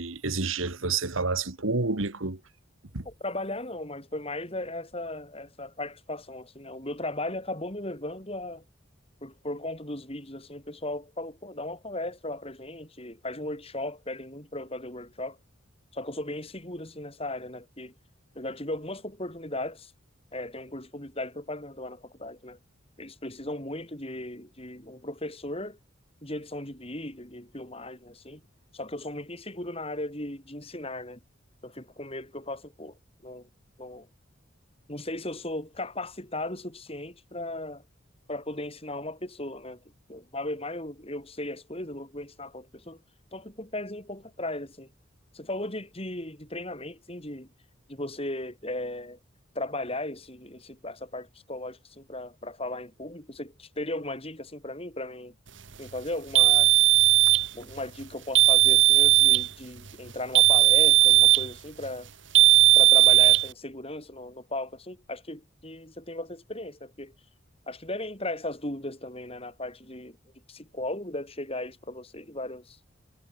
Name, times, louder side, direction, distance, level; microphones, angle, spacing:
voice 1, 0.0-2.4 2.9-3.1, right 3 dB, 80° right, 2.0 m, -29 dB
voice 2, 3.0-8.6 9.2-15.4 15.9-17.9 18.3-19.9 20.3-22.6 23.0-25.8 26.2-28.4 28.7-31.2 31.6-33.5 33.8-34.1 34.9-37.8 38.3-39.8 40.1-43.0 43.3-44.9 45.3-47.5 47.9-49.2 49.5-55.3 55.8-56.7 57.5-62.1 62.7-67.1 67.7-70.2 70.5-72.8, left 1 dB, 30° left, 6.2 m, -36 dB
sound 1, 56.3-57.5 58.3-59.5 60.3-61.5 62.3-63.5, right 16 dB, 65° right, 1.4 m, -17 dB
head